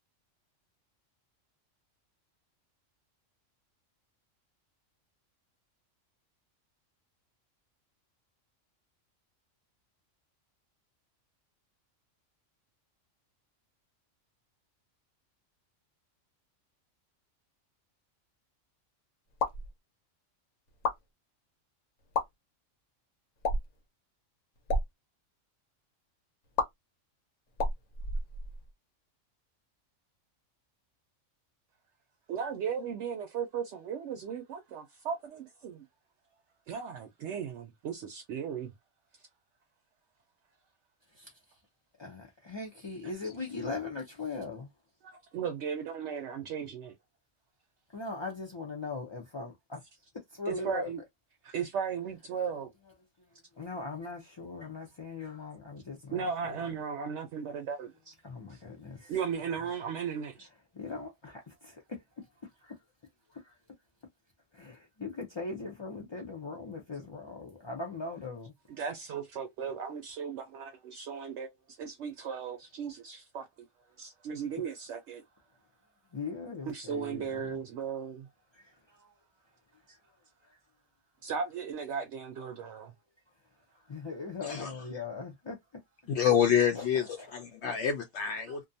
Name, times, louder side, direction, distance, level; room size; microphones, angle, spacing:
sound 1, 19.3-19.7 20.7-21.0 22.0-22.3 23.4-23.8 24.6-24.9 26.6-26.7 27.5-28.7, left 2 dB, 85° left, 1.1 m, -31 dB
voice 1, 32.3-35.8 36.7-38.7 43.2-43.3 45.3-46.9 50.5-51.0 51.4-52.7 56.1-58.1 58.5-58.6 59.1-60.5 68.8-71.5 71.8-73.4 74.0-75.2 76.7-78.3 81.2-82.9 88.5-88.6, right 6 dB, 70° right, 0.8 m, -36 dB
voice 2, 42.0-44.7 47.9-49.8 50.3-50.9 53.6-56.8 58.2-59.2 60.7-61.8 62.6-62.8 63.3-63.5 64.5-68.5 76.1-77.6 78.5-78.7 83.9-85.6 86.7-87.3, left 3 dB, 45° left, 0.3 m, -40 dB
voice 3, 86.1-87.1 87.3-88.6, left 8 dB, 65° left, 0.8 m, -27 dB
2.5 x 2.2 x 2.6 m
omnidirectional pair, 1.3 m